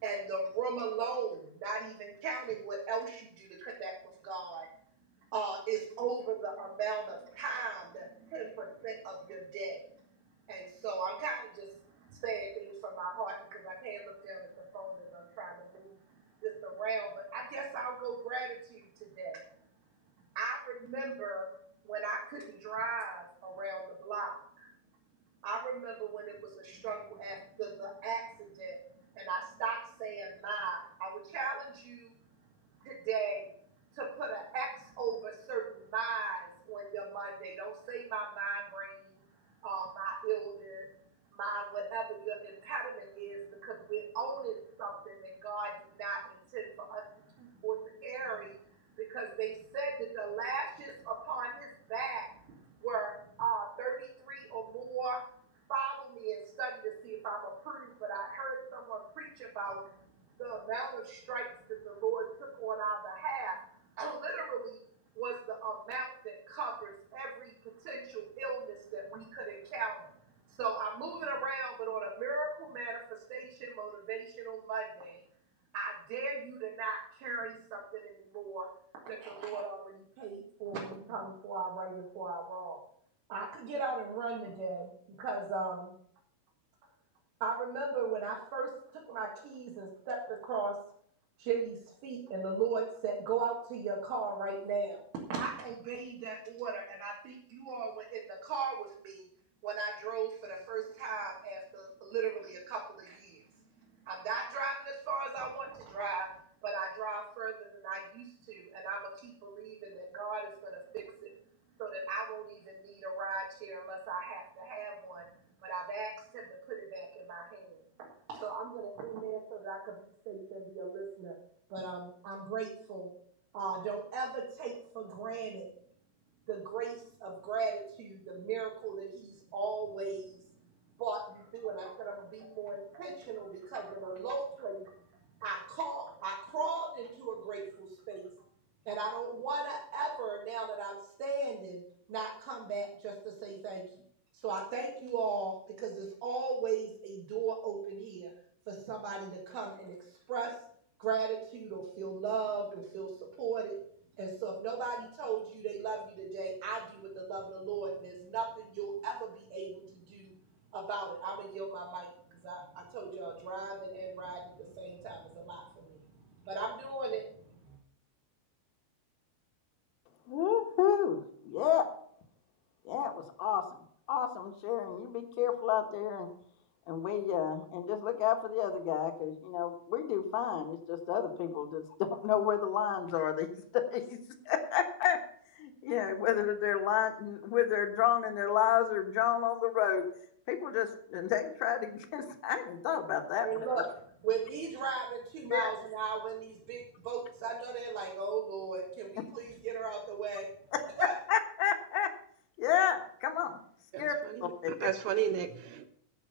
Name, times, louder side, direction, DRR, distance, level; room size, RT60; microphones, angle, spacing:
voice 1, 0.0-3.9 4.2-4.7 5.3-9.8 10.5-11.7 12.1-14.5 14.7-15.9 16.4-18.9 19.2-19.4 20.4-21.5 21.9-24.7 25.4-28.8 29.2-32.1 32.8-33.5 33.9-39.1 39.6-40.9 41.3-47.0 47.4-48.5 49.0-52.6 52.8-55.2 55.7-59.8 60.4-61.5 61.9-63.6 64.0-64.8 65.2-67.5 67.8-70.1 70.5-73.0 73.3-75.2 75.7-78.7 79.1-82.8 83.3-84.9 85.2-86.0 87.4-90.7 91.4-91.8 92.0-95.0 95.3-99.2 99.6-103.4 104.0-106.3 106.6-111.3 111.8-115.2 115.6-116.4 116.7-119.9 120.3-121.4 121.7-123.1 123.5-125.7 126.5-130.4 131.0-135.0 135.4-138.3 138.9-141.8 142.1-143.8 144.3-148.3 148.7-150.5 151.0-153.8 154.2-160.3 160.7-162.1 162.4-166.0 166.5-167.2 167.7-167.8 193.4-193.9 194.2-200.5 201.0-201.1, right 5 dB, 70° right, -2 dB, 4.2 m, -37 dB
voice 2, 170.3-171.9 172.9-173.7 174.1-176.3 176.9-183.5 183.7-184.2 184.5-185.2 185.6-190.1 190.5-193.5 195.5-195.7 200.7-200.8 201.3-202.1 202.6-203.6 204.0-204.7, left 10 dB, 85° left, 5 dB, 4.0 m, -30 dB
voice 3, 203.9-205.9, right 10 dB, 90° right, 10 dB, 3.8 m, -34 dB
14.0 x 7.5 x 5.7 m, 0.62 s
omnidirectional pair, 5.9 m